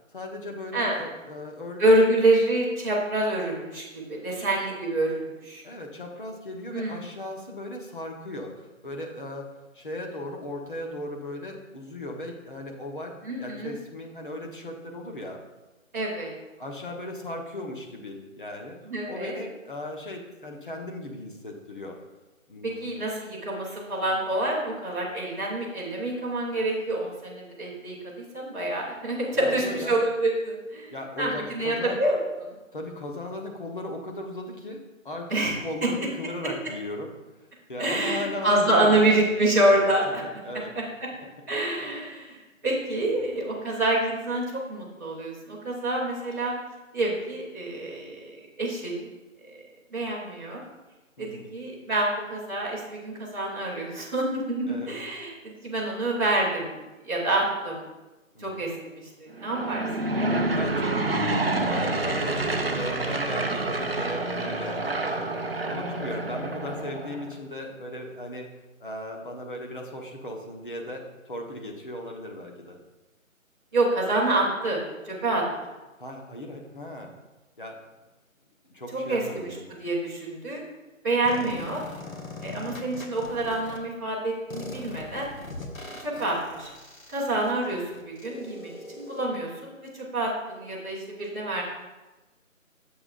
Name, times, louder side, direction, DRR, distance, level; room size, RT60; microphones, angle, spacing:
voice 1, 0.1-2.2 4.4-4.6 5.6-9.5 9.7-15.4 16.6-18.8 19.1-22.0 22.5-22.9 29.3-30.0 30.9-32.0 32.7-37.1 37.7-39.1 40.1-40.2 40.4-40.7 51.2-51.5 54.7-55.0 58.3-58.6 60.5-65.3 65.7-68.5 68.8-72.8 76.0-77.1 77.6-77.8 78.7-79.7 81.3-81.7, left 1 dB, 40° left, 1 dB, 1.0 m, -37 dB
voice 2, 1.8-5.6 6.7-7.0 13.2-13.7 15.9-16.3 18.8-19.3 22.6-30.9 31.2-32.5 35.3-35.5 35.8-35.9 37.8-40.2 40.7-40.8 41.5-46.5 46.9-49.1 49.5-49.6 49.9-50.6 51.2-56.7 57.0-57.8 58.4-60.1 73.7-75.4 78.9-79.5 79.8-80.6 81.0-81.8 82.4-85.3 85.9-86.7 87.1-91.6, right 1 dB, 15° right, -12 dB, 1.2 m, -27 dB
Aircraft / Engine, 59.3-67.3, right 2 dB, 45° right, 0.6 m, -28 dB
sound 1, 81.2-83.8 84.5-89.2, left 2 dB, 75° left, 1.3 m, -41 dB
8.8 x 7.0 x 2.5 m, 1.1 s
figure-of-eight pair, 165°, 41 cm